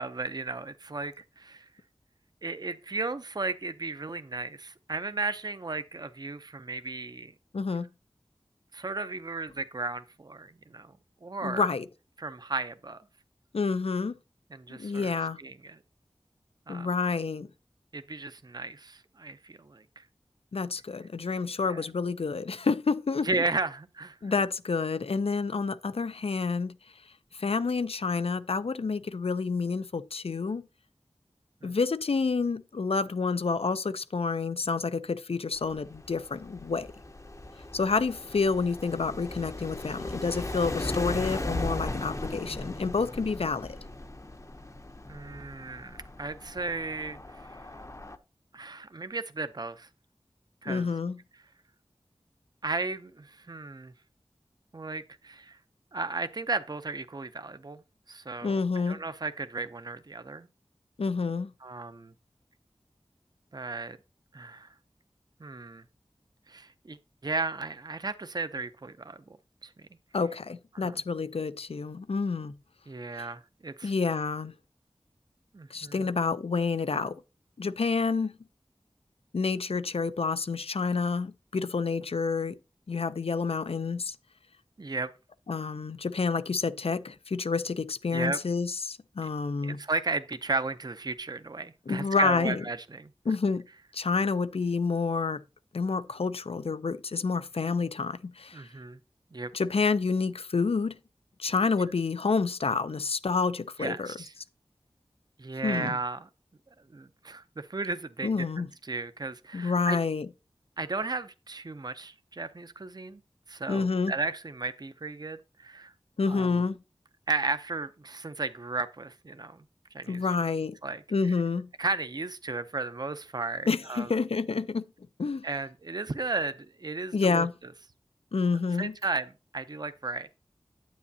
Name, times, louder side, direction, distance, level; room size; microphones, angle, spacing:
voice 1, 0.0-1.7 2.4-7.3 8.7-10.9 11.2-11.7 12.2-13.0 14.5-15.1 15.4-15.8 16.7-16.9 17.9-20.0 21.7-21.8 23.2-24.2 31.6-31.7 45.1-47.2 48.5-49.9 50.6-50.9 52.6-53.9 54.7-55.6 55.9-57.8 58.1-60.5 61.6-62.1 63.5-64.0 64.3-64.7 65.4-65.8 66.5-67.0 67.2-69.2 69.6-69.7 70.7-70.9 72.9-73.9 75.5-76.0 84.8-85.1 88.1-88.4 89.6-93.1 98.5-99.0 99.3-99.5 103.8-104.3 105.4-106.2 106.9-110.0 110.8-113.2 113.5-115.9 116.2-116.5 117.3-119.6 119.9-120.3 120.8-121.3 121.8-124.1 125.4-127.5 128.8-130.3, right 3 dB, 40° right, 0.6 m, -34 dB
voice 2, 7.5-7.9 11.4-11.9 13.5-14.2 14.7-15.4 16.7-17.5 20.5-23.3 24.2-26.7 27.3-30.7 31.6-36.9 37.7-43.8 50.7-51.2 58.4-59.0 61.0-61.5 70.1-72.6 73.2-73.3 73.8-74.5 75.7-77.2 77.6-78.4 79.3-82.6 82.9-84.2 85.5-89.8 91.9-92.6 93.3-93.6 93.9-95.4 95.7-98.6 99.5-101.0 101.4-104.2 105.6-106.0 108.2-108.7 109.5-110.3 113.7-114.1 116.2-116.8 120.1-120.8 121.1-121.7 123.7-124.8 125.2-125.4 127.1-127.5 128.3-128.9, left 4 dB, 70° left, 0.5 m, -29 dB
sound 1, 35.5-48.2, left 1 dB, 30° left, 0.7 m, -38 dB
9.4 x 8.3 x 2.8 m
wide cardioid pair, 55°, 10 cm